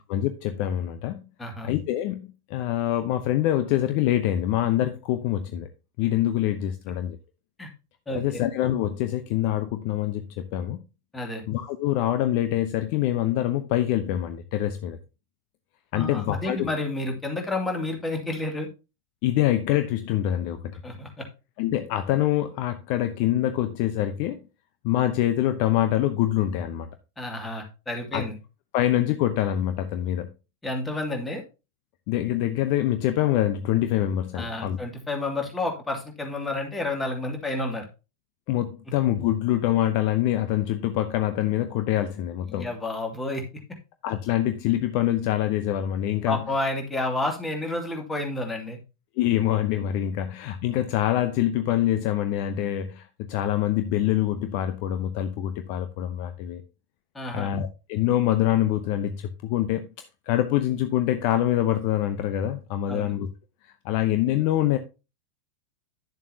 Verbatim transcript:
అని జెప్పి చెప్పామనమాట. ఆహా! అయితే ఆహ్, మా ఫ్రెండ్ వచ్చేసరికి లేట్ అయింది. మా అందరికి కోపమొచ్చింది. వీడెందుకు లేట్ జేస్తున్నాడని జెప్పి. అయితే ఓకే. సరేరా నువ్వొచ్చేసేయి కింద ఆడుకుంటున్నాం అని జెప్పి చెప్పాము. అదే. వాడు రావడం లేట్ అయ్యేసరికి మేమందరము పైకెళ్ళిపోయామండి టెర్రస్ మీదకి. అంటే ఆహా! అదేంటి వాడు మరి మీరు కిందకి రమ్మని మీరు పైకెళ్లారు? ఇదే ఇక్కడే ట్విస్ట్ ఉంటదండి ఒకటి. అంటే అతను అక్కడ కిందకొచ్చేసరికి మా చేతిలో టమాటాలు, గుడ్లుంటాయన్నమాట. ఆహా! అది సరిపోయింది. పైనుంచి కొట్టాలన్నమాట అతని మీద. ఎంతమందండి? దెగ్గర దగ్గర దగ్గర మేము చెప్పాము గదండీ ఇరవై ఐదు మెంబర్స్ ఆ! అని. అవును. ఇరవై ఐదు మెంబర్స్‌లో ఒక పర్సన్ కిందున్నారంటే ఇరవై నాలుగు మంది పైనున్నారు. మొత్తం గుడ్లు, టమాటాలన్నీ అతని చుట్టుపక్కన అతని మీద కొట్టేయాల్సిందే మొత్తం. అయ్య బాబోయ్! అట్లాంటి చిలిపి పనులు చాలా చేసేవాళ్ళమండి. ఇంకా పాపం ఆయనకి ఆ వాసన ఎన్ని రోజులకి పోయిందోనండి. ఏమో అండి మరి ఇంకా. ఇంకా చాలా చిలిపి పనులు చేశామండి. అంటే చాలామంది బెల్లులు కొట్టి పారిపోవడము, తలుపు కొట్టి పారిపోవడం లాంటివి. ఆహా! ఆహ్, ఎన్నో మధురానుభూతులండి చెప్పుకుంటే కడుపు చించుకుంటే కాళ్ళ మీద పడతదని అంటారు గదా! ఆ అవును. మధురానుభూతులు. అలా ఎన్నెన్నో ఉన్నాయి.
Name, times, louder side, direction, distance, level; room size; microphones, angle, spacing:
voice 1, 0.1-1.2 1.6-5.7 6.0-7.2 8.1-10.8 11.5-15.0 15.9-16.7 19.2-20.8 21.6-24.4 24.8-26.9 28.1-28.2 28.7-30.3 32.1-34.8 38.5-42.7 44.0-46.4 49.2-56.6 57.3-59.9 60.3-63.3 63.6-64.8, left 12 dB, 45° left, 0.7 m, -25 dB
voice 2, 1.4-1.7 7.6-7.7 8.1-8.4 11.1-11.4 15.9-18.7 20.8-21.3 27.2-28.3 30.6-31.4 34.3-37.9 42.5-43.6 46.3-48.8 57.1-57.5 62.9-63.1, left 2 dB, 10° left, 2.5 m, -30 dB
10.5 x 7.3 x 2.8 m
figure-of-eight pair, 90°, 0 cm